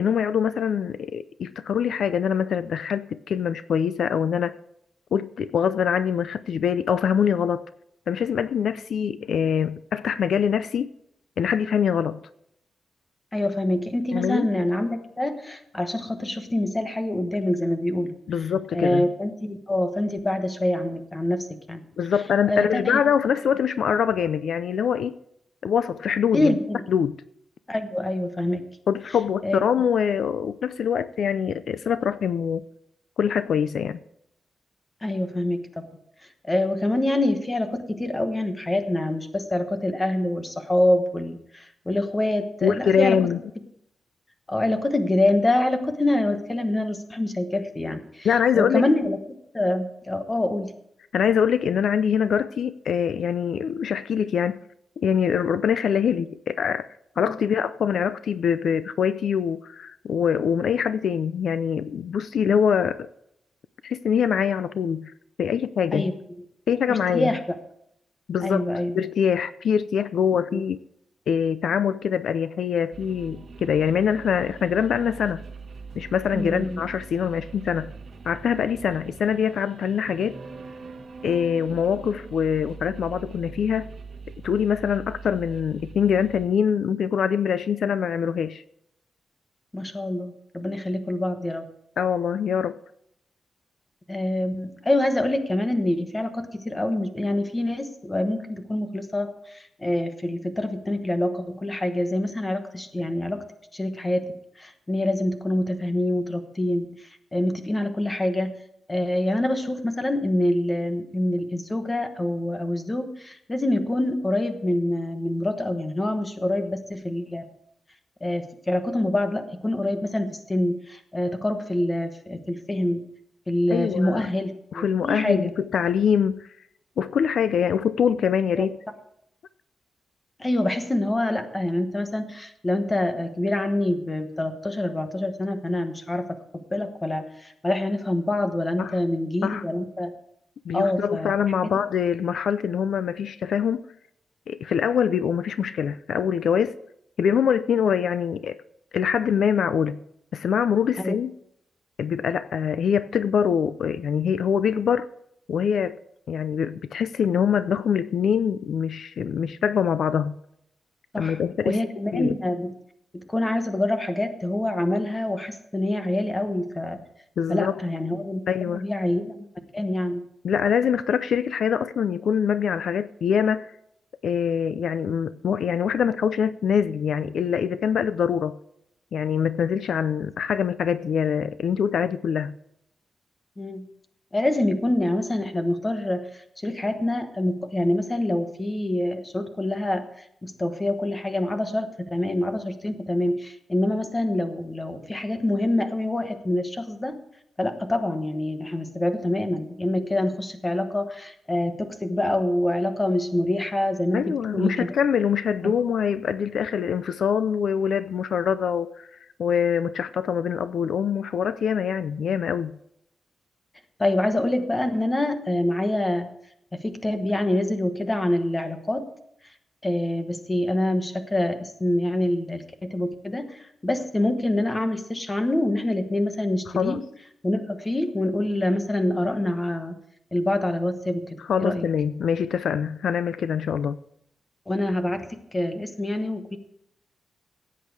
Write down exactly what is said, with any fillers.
إن هُم يقعدوا مثلًا يفتكروا لي حاجة، إن أنا مثلًا اتدخّلت بكلمة مش كويسة أو إن أنا قُلت وغصبٍ عني ما خدتش بالي أو فهموني غلط، فمش لازم أدّي لنفسي آآ أفتح مجال لنفسي إن حد يفهمني غلط. أيوه فاهماكِ، أنتِ مثلًا فاهماني؟ يعني عاملة كده علشان خاطر شُفتِ مثال حي قدّامِك زي ما بيقولوا، بالضبط كده. آآ فأنتِ آه، فأنتِ باعدة شوية عنِّك عن نفسِك يعني. بالضبط، أنا آآ أنا مش طيب باعدة وفي نفس الوقت مش مقرّبة جامد، يعني اللي هو إيه، وسط في حدود، بين بيننا البين. حدود. أيوه، أيوه فاهماكِ. حدود حُب آآ واحترام و وفي نفس الوقت يعني صِلة رحم وكل حاجة كويسة يعني. أيوه فاهماكِ طبعًا. آآ وكمان يعني في علاقات كتير أوي يعني في حياتنا، مش بس علاقات الأهل والصحاب وال والإخوات، لأ في علاقات والجيران. كتير آه، علاقات الجيران، ده علاقات هنا لو اتكلم من هنا للصبح مش هيكفّي يعني. لأ أنا عايزة أقول لِك وكمان علاقات آه، آه قولي. أنا عايزة أقول لِك إن أنا عندي هنا جارتي آآ يعني مش هاحكي لِك يعني، يعني ربنا يخلّيها لي، آآ علاقتي بيها أقوى من علاقتي ب ب بإخواتي و و ومن أي حد تاني، يعني بُصّي اللي هو تحسّي إن هي معايا على طول في أي حاجة، أيوه، في أي حاجة معايا. ارتياح بقى. أيوه، بالضبط، أيوه. بارتياح، في ارتياح جوّه، إمم. في آآ تعامل كده بأريحية، في كده، يعني مع إن إحنا إحنا جيران بقى لنا سَنة، مش مثلًا جيران من إمم. عشر سنين والّا من عشرين سَنة، عارفاها بقى لي سَنة، السَنة ديّة عدّت علينا حاجات آآ ومواقف و وحاجات مع بعض كنا فيها، تقولي مثلًا أكتر من اتنين جيران تانيين ممكن يكونوا قاعدين بالعشرين سَنة ما يعملوهاش. ما شاء الله، ربنا يخلّيكم لبعض يا رب. آه والله، يا رب. آمم، أيوه عايزة أقول لِك كمان إن في علاقات كتير أوي مش يعني في ناس بتبقى ممكن تكون مخلصة آآ في ال في الطرف التاني في العلاقة وكل حاجة، زي مثلًا علاقة الش يعني علاقتِك بشريك حياتِك، إن هي لازم تكونوا متفاهمين مترابطين، آآ متفقين على كل حاجة. آآ يعني أنا باشوف مثلًا إن ال إن ال الزوجة أو أو الزوج لازم يكون قريب من من مراته أوي، يعني هو مش قريب بس في ال آآ في علاقتهم ببعض، لأ يكون قريب مثلًا في السِن، آآ تقارب في ال في في الفهم، في ال في أيوه، المؤهل، وفي في كل المؤهل حاجة. وفي التعليم وفي كل حاجة يعني وفي الطول كمان يا ريت. أيوه باحس إن هو لأ، يعني أنت مثلًا لو أنت كبير عني ب بتلتاشر، أربعتاشر سَنة، فأنا مش هاعرف أتقبّلك ولا ولا إحنا هنفهم بعض ولا أنت صح، من جيلي صح. ولا أنت آه، بيوصلوا فعلًا مع فحاجات بعض لمرحلة إن هُم ما فيش تفاهم، آآ في الأول بيبقوا ما فيش مشكلة، في أول الجواز بيبقوا هُم الاتنين قر يعني إلى حدٍ ما معقولة، بس مع مرور أيوه. السِن بيبقى لأ، هي بتكبر ويعني هي هو بيكبر وهي يعني ب بتحسّي إن هُم دماغهم الاتنين مش مش راكبة مع بعضها، لمّا يبقى صح، فرق وهي السِن كمان كبير. آمم، بتكون عايزة تجرّب حاجات هو عملها وحاسس إن هي عيالي أوي، ف فلأ، بالضبط، يعني هو بالنسبة له أيوه. هي عيّلة مهما كان يعني. لأ، لازم اختراق شريك الحياة ده أصلًا يكون مبني على حاجات ياما، آآ يعني م و يعني واحدة ما تحاولش إنها تتنازل يعني إلا إذا كان بقى للضرورة، يعني ما تتنازلش عن حاجة من الحاجات دي اللي أنتِ قُلتِ عليها دي كلّها. إمم. لازم يكون يعني مثلًا إحنا بنختار شريك حياتنا مق يعني مثلًا لو في شروط كلّها مستوفية وكل حاجة ما عدا شرط فتمام، ما عدا شرطين فتمام، إنّما مثلًا لو لو في حاجات مهمة أوي وقعت من الشخص ده، فلأ طبعًا يعني إحنا هنستبعده تمامًا، يا إمّا كده نخش في علاقة آآ toxic بقى وعلاقة مش مُريحة زي ما أنتِ أيوه، بتقولي مش كده. هتكمّل ومش هتدوم وهيؤدي في الآخر للانفصال وولاد مشردة و ومتشحططة ما بين الأب والأم وحوارات ياما يعني، ياما أوي. طيب عايزة أقول لِك بقى إن أنا آآ معايا في كتاب يعني نزل وكده عن العلاقات، آآ بس أنا مش فاكرة اسم يعني ال الكاتب وكده، بس ممكن إن أنا أعمل search عنه وإن إحنا الاتنين مثلًا نشتريه خلاص، ونقرا فيه ونقول مثلًا آرائنا ع لبعض على الواتساب وكده، إيه خلاص رأيك؟ تمام، ماشي اتفقنا، هنعمل كده إن شاء الله. وأنا هابعت لِك الاسم يعني وكل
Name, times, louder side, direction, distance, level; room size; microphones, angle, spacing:
voice 1, 0.0-4.6 5.1-7.6 8.1-10.9 11.4-12.2 14.1-14.5 18.3-19.0 22.0-25.1 25.6-26.5 26.9-27.2 28.9-32.6 33.2-34.0 42.6-43.4 48.2-48.8 51.1-54.6 55.0-56.9 57.2-63.1 63.8-65.1 65.4-66.1 66.7-67.3 68.3-68.7 68.9-70.8 71.3-75.4 75.9-77.9 78.2-80.4 81.2-83.9 84.4-88.6 92.0-92.8 123.7-124.2 124.7-125.4 125.7-126.5 127.0-128.8 138.8-138.9 139.4-139.6 140.7-143.8 144.5-146.8 147.2-148.6 148.9-150.0 150.3-151.3 152.0-155.1 155.5-156.0 156.3-160.4 161.2-161.8 162.1-162.4 167.4-167.7 168.5-168.8 170.4-173.7 174.2-178.6 179.1-182.6 204.1-209.1 209.4-212.8 226.7-227.0 231.4-234.0, left 7 dB, 70° left, 0.5 m, -24 dB
voice 2, 13.3-18.1 18.7-21.8 22.5-23.0 26.3-26.8 27.7-28.7 29.4-29.8 35.0-35.9 36.4-43.2 44.5-48.3 48.5-49.2 49.5-50.7 57.2-57.4 65.9-66.1 66.9-67.6 68.4-69.0 70.5-70.6 76.3-76.8 89.7-91.7 94.1-103.4 103.7-108.5 108.9-117.4 118.2-123.0 123.5-125.5 128.6-128.7 130.4-140.1 140.7-141.3 141.6-141.7 151.0-151.2 161.1-162.7 163.1-167.0 167.5-169.4 169.7-170.2 183.6-183.9 184.3-186.3 186.6-197.2 197.6-204.9 205.6-205.7 214.0-216.3 216.7-219.1 219.8-227.0 227.4-229.9 230.3-231.9 234.7-236.6, left 1 dB, 15° left, 1.1 m, -26 dB
sound 1, 72.9-86.5, right 4 dB, 45° right, 1.8 m, -42 dB
15.5 x 8.6 x 4.8 m
wide cardioid pair, 180°, 0 cm